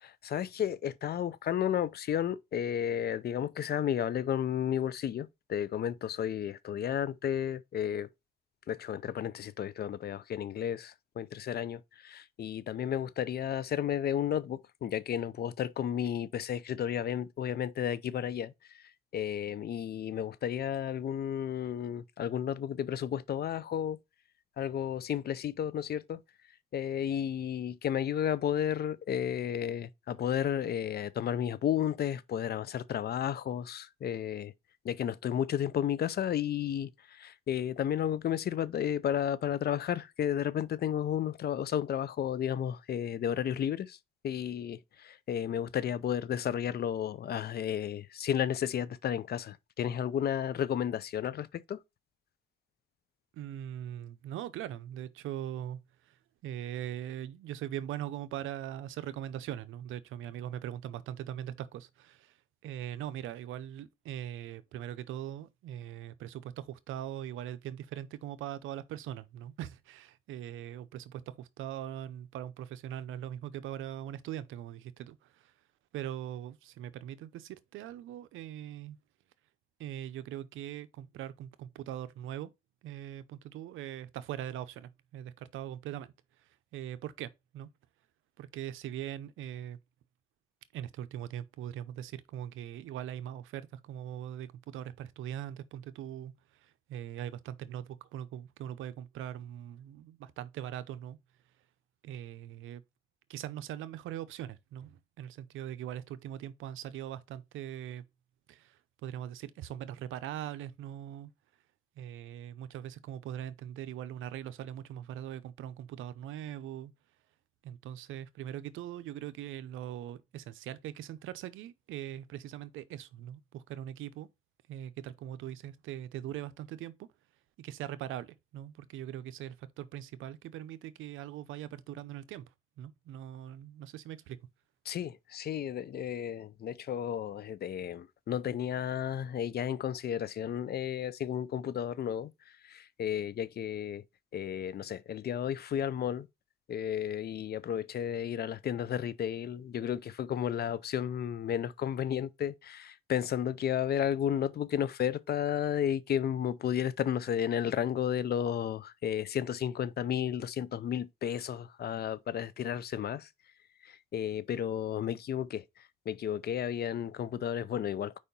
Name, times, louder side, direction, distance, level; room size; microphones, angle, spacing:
voice 1, 0.0-8.1 8.7-18.8 19.1-24.0 24.6-26.2 26.7-34.5 34.8-44.0 44.2-51.8 134.9-144.0 144.3-146.3 146.7-163.3 163.8-168.2, left 9 dB, 55° left, 0.6 m, -33 dB
voice 2, 53.3-62.4 62.6-75.5 75.9-79.0 79.8-82.5 82.8-86.1 86.4-87.7 88.4-89.8 90.7-101.2 102.0-102.8 103.3-108.0 108.5-111.3 112.0-116.9 117.6-124.3 124.7-127.1 127.6-132.5 132.8-134.4, right 11 dB, 85° right, 0.7 m, -41 dB
4.8 x 4.2 x 5.4 m
cardioid pair, 90°, 20 cm